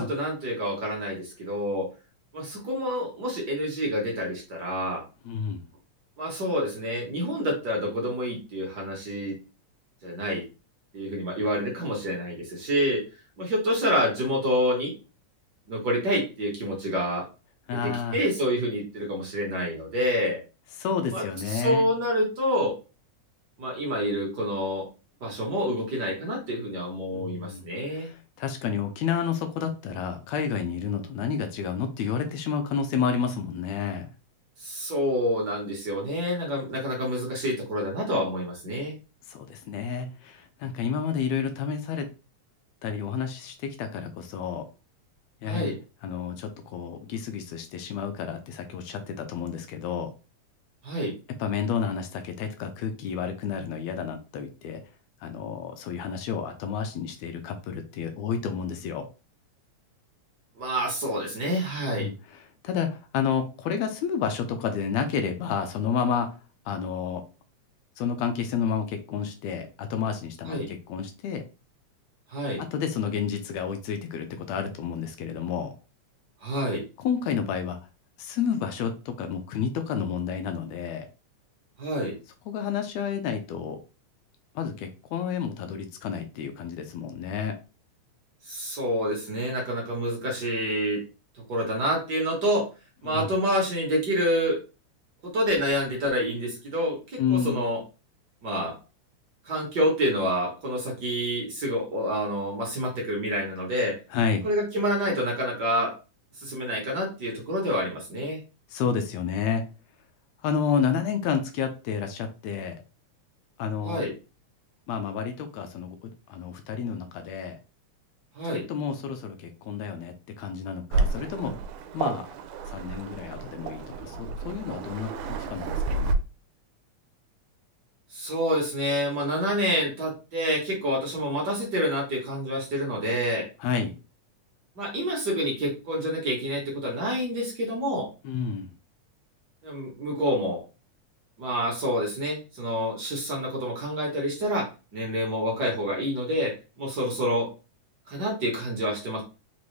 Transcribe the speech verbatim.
ちょっとなんというかわからないですけど、まあ、そこももし エヌジー が出たりしたら、うん、まあそうですね、日本だったらどこでもいいっていう話じゃないっていうふうにまあ言われるかもしれないですし、まあ、ひょっとしたら地元に残りたいっていう気持ちが出てきて、そういうふうに言ってるかもしれないので、そうですよね。まあ、そうなると、まあ、今いるこの場所も動けないかなっていうふうには思いますね。確かに沖縄のそこだったら海外にいるのと何が違うのって言われてしまう可能性もありますもんね。そうなんですよね。なんか、なかなか難しいところだなとは思いますね。そうですね。なんか今までいろいろ試されたりお話ししてきたからこそ、やははりい。あのちょっとこうギスギスしてしまうからってさっきおっしゃってたと思うんですけど、はい。やっぱ面倒な話避けたいとか空気悪くなるの嫌だなと言って、あのそういう話を後回しにしているカップルって多いと思うんですよ。まあ、そうですね。はうん、い。ただあのこれが住む場所とかでなければそのままあのその関係性のまま結婚して後回しにしたまはまい。結婚してはい。後でその現実が追いついてくるってことはあると思うんですけれども、はい。今回の場合は住む場所とかもう国とかの問題なので、はい。そこが話し合えないとまず結婚へもたどり着かないっていう感じですもんね。そうですね。なかなか難しいところだなっていうのと、まあ、後回しにできることで悩んでいたらいいんですけど、結う構そん、の、まあ、環境っていうのは、この先すぐ、おあの、まあ、迫ってくる未来なので、はこい、れが決まらないとなかなか進めないかなっていうところではありますね。そうですよね。あのななねんかん付き合っていらっしゃって、あはのい。まあ周りとかそのおあのお二人の中でちょはっい。ともうそろそろ結婚だよねって感じなのか、それともまあさんねんぐらい後でもいいとか、そう、そういうのはどんな期間なんですか？そうですね。まあ、ななねん経って結構私も待たせてるなっていう感じはしてるので、はい。まあ、今すぐに結婚じゃなきゃいけないってことはないんですけども、うん。でも向こうも、まあそうですね、その出産のことも考えたりしたら、年齢も若い方がいいので、もうそろそろかなっていう感じはしてま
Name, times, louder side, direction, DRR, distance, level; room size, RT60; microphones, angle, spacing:
voice 1, 0.0-1.9 2.3-5.0 6.2-9.4 10.0-10.4 10.9-13.0 13.4-14.9 15.7-17.3 17.7-20.4 21.1-22.8 23.6-24.9 25.2-28.1 34.6-38.9 45.4-45.8 50.8-51.1 60.6-62.1 70.5-70.7 72.3-72.6 76.4-76.8 81.8-82.2 88.4-91.0 91.5-92.7 93.0-94.6 95.2-97.8 98.4-98.7 99.4-104.0 104.4-105.9 106.4-108.4 113.8-114.1 118.3-118.6 128.1-133.5 134.8-138.1 139.6-140.6 141.4-144.7 144.9-147.5 148.1-149.2, equal, 55° right, -1 dB, 1.2 m, -28 dB
voice 2, 5.3-5.7 17.7-18.2 20.8-21.9 27.1-34.1 39.3-42.1 42.8-44.7 45.4-45.7 46.0-50.1 51.4-54.8 55.2-59.1 61.9-66.3 66.7-67.2 68.0-71.4 72.6-75.7 77.0-77.8 78.2-81.1 82.5-83.8 84.6-87.6 93.0-93.3 97.2-97.6 104.1-104.5 108.7-109.6 110.4-112.8 113.6-114.0 114.9-117.6 118.4-121.5 121.9-122.3 122.7-126.1 133.6-133.9 138.2-138.7, left 7 dB, 80° left, 6 dB, 1.7 m, -30 dB
Waves surf, 120.9-126.1, right 3 dB, 85° right, 2.0 m, -30 dB
5.3 x 2.6 x 3.1 m, 0.32 s
omnidirectional pair, 3.4 m